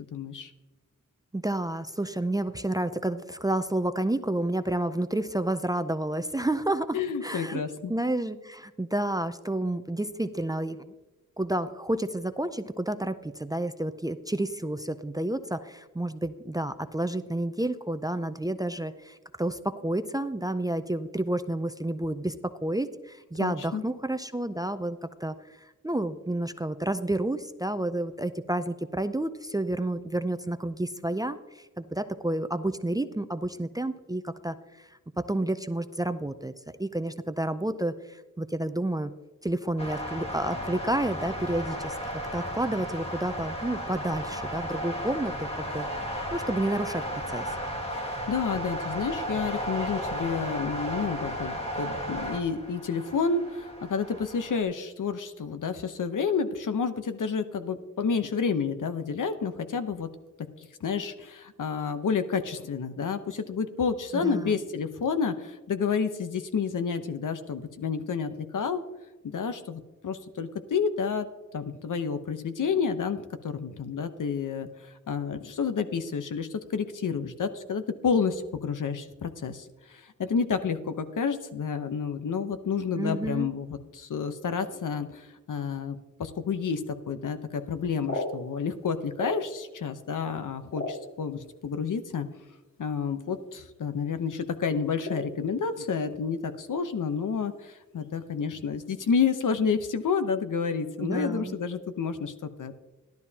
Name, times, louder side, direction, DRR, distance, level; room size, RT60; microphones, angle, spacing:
voice 1, 0.1-0.5 6.9-7.9 23.4-23.8 48.3-60.1 60.8-68.8 69.2-71.3 71.5-92.3 92.8-102.3 102.6-102.8, left 6 dB, 75° left, 9 dB, 0.9 m, -30 dB
voice 2, 1.3-7.6 7.9-10.9 11.4-25.3 25.6-36.5 36.8-39.1 39.4-42.0 42.3-45.9 46.3-47.5 64.1-64.6 83.0-83.5 101.0-101.6, right 1 dB, 10° right, 11 dB, 0.4 m, -30 dB
sound 1, 39.8-54.6, equal, 20° left, 1.8 m, -34 dB
sound 2, 87.7-89.8 90.2-91.6 92.4-92.5 92.8-93.1 93.4-93.8 94.1-94.3 95.0-96.0 96.3-97.2 97.4-97.5 97.9-98.2 98.7-99.1, left 1 dB, 45° left, 1.8 m, -36 dB
13.0 x 12.0 x 2.8 m, 1.1 s
wide cardioid pair, 130°, 32 cm